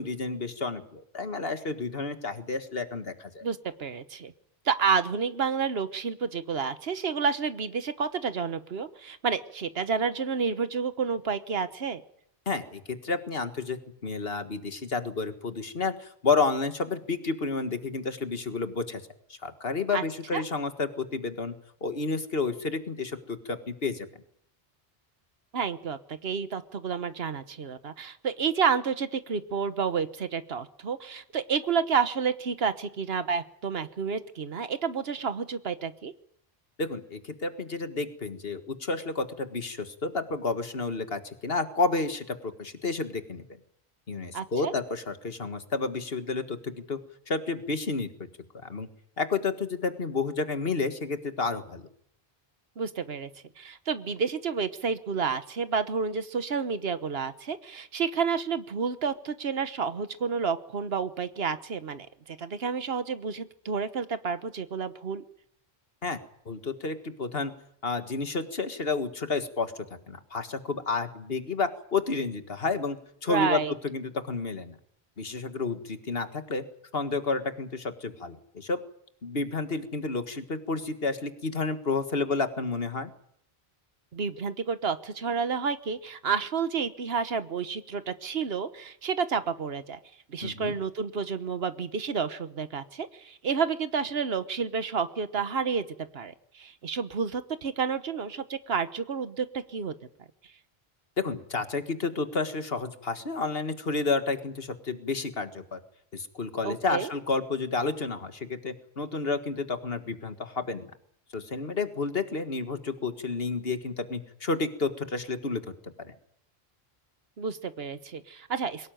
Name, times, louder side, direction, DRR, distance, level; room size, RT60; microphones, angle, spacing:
voice 1, 0.0-3.5 12.5-19.0 19.3-21.5 21.8-24.1 36.8-43.4 44.1-47.0 47.3-48.3 48.6-48.9 49.2-51.9 66.0-66.2 66.5-67.5 67.8-74.8 75.2-76.6 76.9-78.8 79.2-83.1 90.4-90.8 101.2-105.8 106.1-110.9 111.3-115.6 116.0-116.1, left 4 dB, 70° left, 9 dB, 1.9 m, -31 dB
voice 2, 3.4-4.3 4.6-12.0 19.9-20.0 20.3-20.4 25.5-36.1 44.3-44.7 52.8-53.3 53.6-65.2 73.3-73.7 84.1-90.0 90.3-95.8 96.1-99.9 106.6-107.1 117.4-118.9, right 6 dB, 75° right, 12 dB, 1.4 m, -30 dB
22.5 x 18.5 x 9.2 m, 0.67 s
omnidirectional pair, 1.0 m